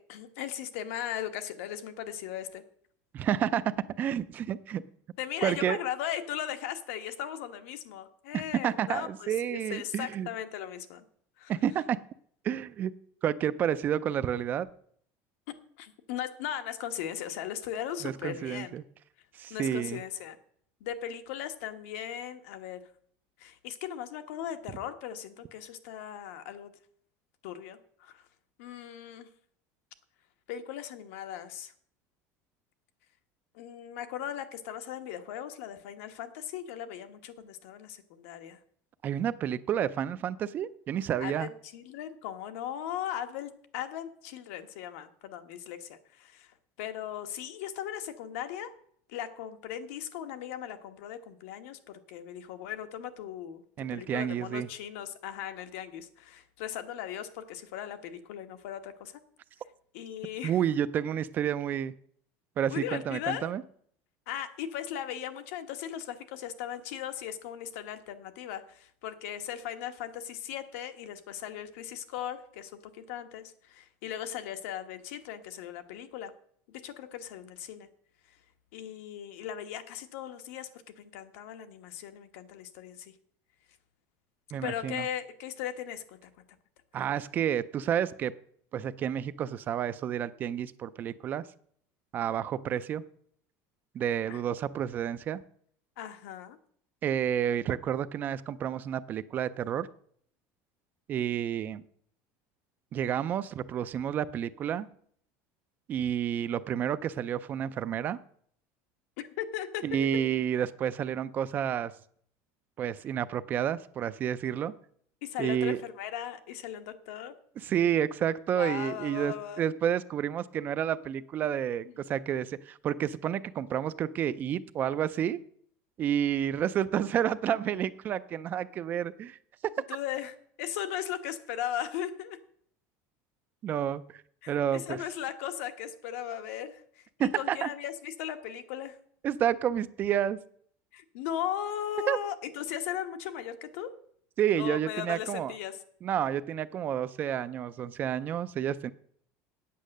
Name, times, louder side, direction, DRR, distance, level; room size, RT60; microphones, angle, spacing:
voice 1, 0.0-2.6 5.2-11.0 11.4-11.5 15.8-18.7 19.5-20.4 20.8-22.8 23.4-26.7 27.4-28.2 28.6-29.3 30.5-31.7 33.5-38.6 41.2-46.5 46.8-48.7 49.1-53.6 53.9-59.1 59.9-60.6 62.7-63.5 64.3-76.3 76.7-77.9 78.7-80.7 81.0-83.1 84.6-86.3 94.3-94.4 96.0-96.6 109.2-110.2 115.2-117.3 118.5-119.6 121.8-121.9 129.9-132.4 134.4-139.0 140.9-143.9 144.6-145.8, left 10 dB, 80° left, 8 dB, 1.1 m, -38 dB
voice 2, 3.1-4.8 5.4-5.8 8.3-10.3 11.5-12.0 12.4-12.9 13.2-14.7 18.0-18.8 19.3-20.0 39.0-41.5 53.8-54.7 60.4-61.9 62.6-63.6 84.5-85.1 86.9-88.3 88.7-91.5 92.1-93.0 93.9-95.4 97.0-99.9 101.1-101.8 102.9-104.9 105.9-108.2 109.8-111.9 112.8-114.7 115.4-115.8 117.6-125.4 126.0-129.4 133.6-134.0 134.5-135.0 137.2-137.7 139.2-140.4 142.1-142.2 144.4-145.5 146.0-148.9, right 9 dB, 25° right, 15 dB, 0.3 m, -30 dB
8.9 x 8.4 x 6.4 m, 0.62 s
cardioid pair, 180°, 7 cm